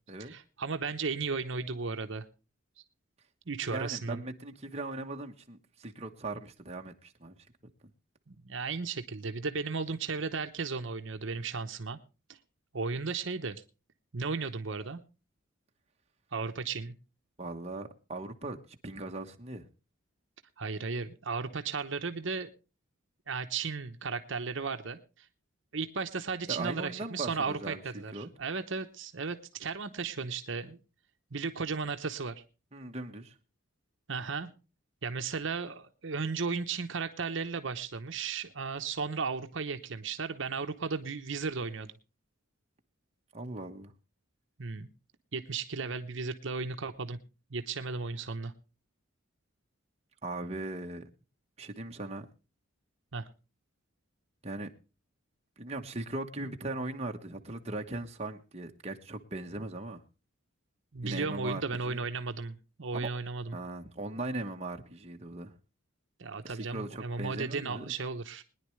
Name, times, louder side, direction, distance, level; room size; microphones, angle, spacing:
voice 1, 0.2-2.3 3.5-4.2 8.3-12.0 12.3-12.4 12.7-13.6 14.1-15.0 16.3-16.9 20.6-22.5 23.3-25.3 25.7-30.8 31.3-32.4 34.1-34.5 35.0-41.9 44.6-44.9 45.3-47.2 47.5-48.5 53.1-53.3 60.9-63.6 66.2-68.4, right 4 dB, 60° right, 0.9 m, -35 dB
voice 2, 3.7-7.4 17.4-19.7 26.5-28.3 32.7-33.3 43.3-43.9 50.2-51.0 51.6-52.3 54.4-54.7 55.6-60.0 61.0-62.0 62.9-63.1 63.5-65.5 66.4-67.8, right 2 dB, 30° right, 1.2 m, -39 dB
21.5 x 10.5 x 3.2 m
head